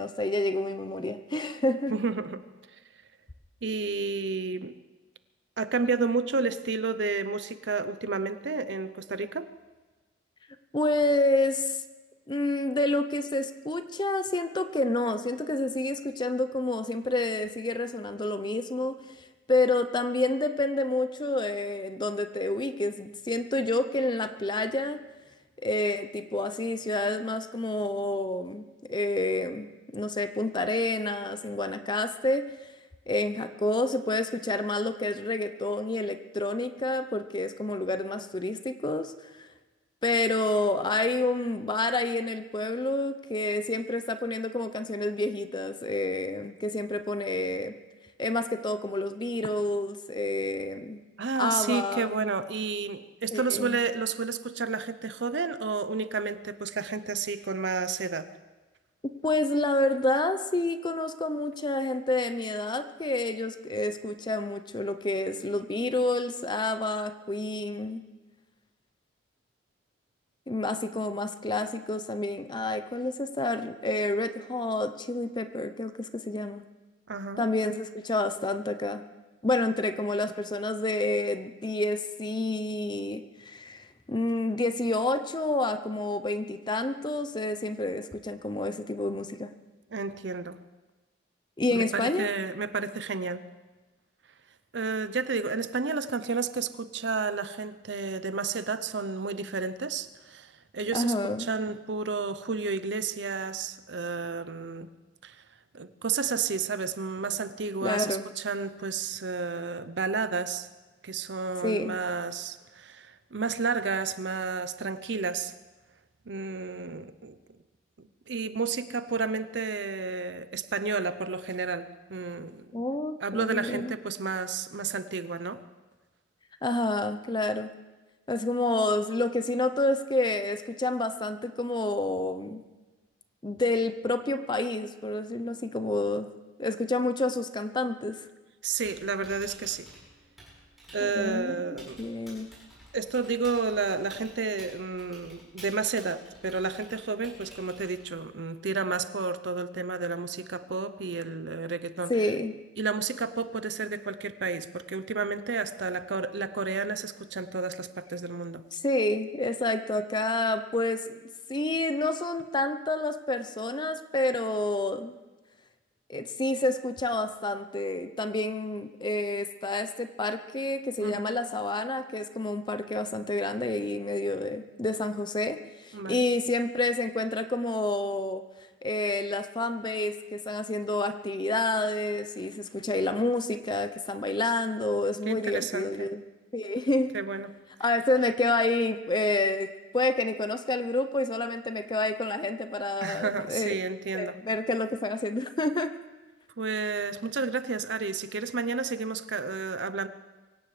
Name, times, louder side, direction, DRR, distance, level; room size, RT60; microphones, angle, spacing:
voice 1, 0.0-1.9 10.7-11.8 12.3-25.0 25.6-32.5 33.1-39.5 40.0-47.7 48.2-51.0 51.4-52.2 53.3-53.8 59.0-68.0 70.5-76.6 77.4-79.0 79.4-89.5 91.6-92.3 100.9-101.5 107.8-108.3 111.6-112.0 122.7-123.9 126.6-127.7 128.3-132.6 133.4-136.3 136.6-138.3 141.0-141.6 142.0-142.5 152.1-152.5 158.7-161.2 161.5-165.1 166.1-175.6 175.8-178.4 178.8-186.2 186.5-187.1 187.8-189.7 189.9-193.8 194.1-195.9, left 2 dB, 25° left, 11 dB, 0.7 m, -29 dB
voice 2, 1.9-2.4 3.6-4.7 5.6-9.5 51.2-58.3 77.1-77.4 89.9-90.6 91.7-93.4 94.7-104.9 105.2-105.4 105.7-110.7 111.0-115.5 116.3-117.4 118.0-122.8 123.2-125.6 138.6-139.9 140.9-142.0 142.9-152.1 152.8-158.6 171.0-171.2 175.9-176.3 185.3-186.1 187.1-187.5 193.0-194.4 196.6-200.1, right 4 dB, 70° right, 13 dB, 0.7 m, -31 dB
Typing, 138.7-148.3, right 1 dB, ahead, 7.3 m, -52 dB
24.0 x 17.0 x 3.3 m, 1.2 s
head